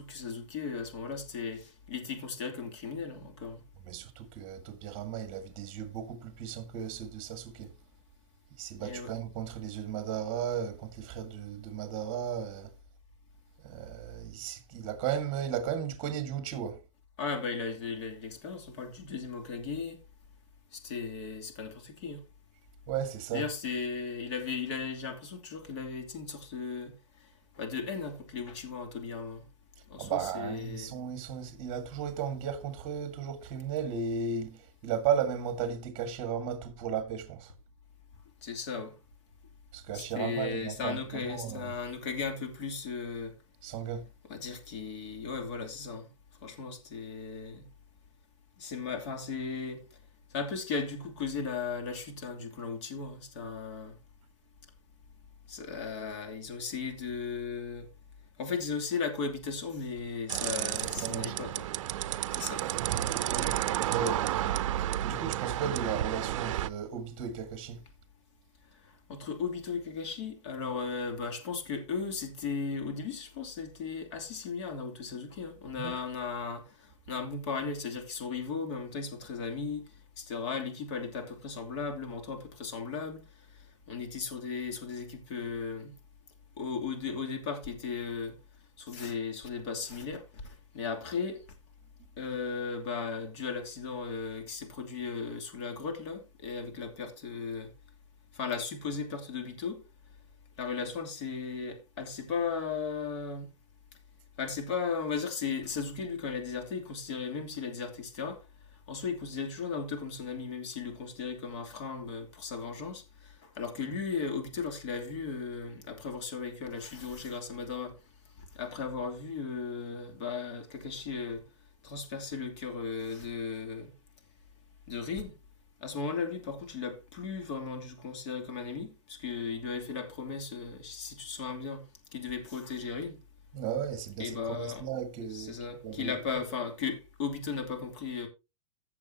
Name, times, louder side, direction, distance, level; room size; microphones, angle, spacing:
voice 1, 0.0-3.6 8.8-9.1 17.2-20.0 20.7-22.2 23.3-26.9 27.5-29.5 29.9-31.0 38.4-38.9 39.9-43.3 44.3-46.1 46.4-47.7 48.6-49.8 50.3-54.0 55.5-57.9 58.4-61.7 62.3-62.6 69.1-76.7 77.1-79.9 80.2-83.2 83.9-85.9 86.6-88.4 88.8-91.4 92.2-97.7 98.3-99.8 100.6-103.5 104.4-108.4 108.9-117.9 118.5-121.4 121.8-123.9 124.9-125.3 125.8-131.9 132.1-133.2 134.2-134.8 135.3-138.3, left 5 dB, 55° left, 2.8 m, -36 dB
voice 2, 3.8-7.7 8.6-12.7 13.6-16.8 22.9-23.5 30.0-37.5 39.7-41.7 43.6-44.0 61.0-61.5 62.6-62.7 63.0-67.8 75.8-76.0 133.5-136.1, right 8 dB, 35° right, 1.9 m, -35 dB
sound 1, 60.3-66.7, right 12 dB, 60° right, 0.6 m, -31 dB
15.0 x 7.0 x 2.8 m
supercardioid pair, 155°, 18 cm